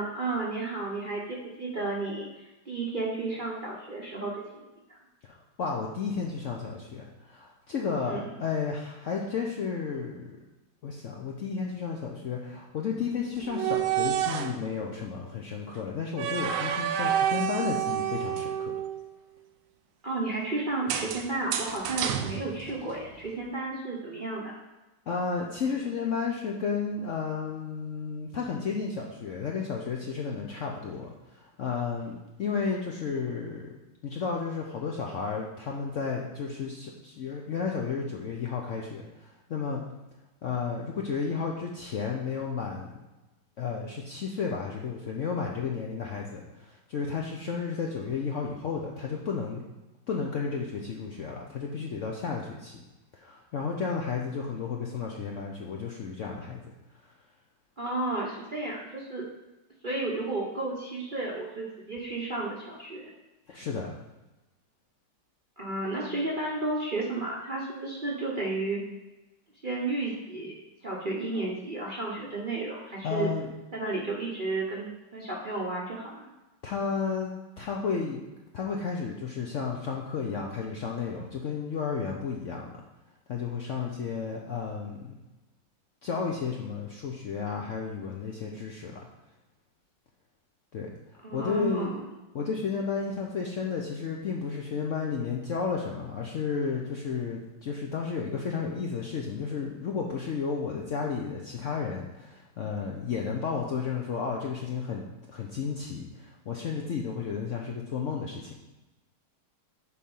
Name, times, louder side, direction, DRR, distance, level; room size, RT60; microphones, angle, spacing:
voice 1, 0.0-2.3 2.7-5.0 8.0-8.3 20.0-24.6 57.8-59.3 59.8-63.1 65.6-68.8 69.6-70.6 70.8-73.3 73.7-76.3 91.2-92.0, right 2 dB, 40° right, -3 dB, 0.8 m, -32 dB
voice 2, 5.2-10.4 10.8-18.7 25.1-33.8 34.0-39.8 40.4-43.0 43.6-49.6 50.1-52.8 53.1-56.6 63.5-63.9 73.0-73.5 76.6-77.3 77.6-78.3 78.5-82.7 83.3-85.2 86.0-89.0 90.7-91.9 92.3-105.0 105.3-108.6, left 5 dB, 60° left, 0 dB, 0.8 m, -32 dB
sound 1, 13.4-14.6 16.2-19.1 20.9-23.1, right 10 dB, 80° right, 1.3 m, -29 dB
6.6 x 4.3 x 5.4 m, 1.1 s
omnidirectional pair, 2.0 m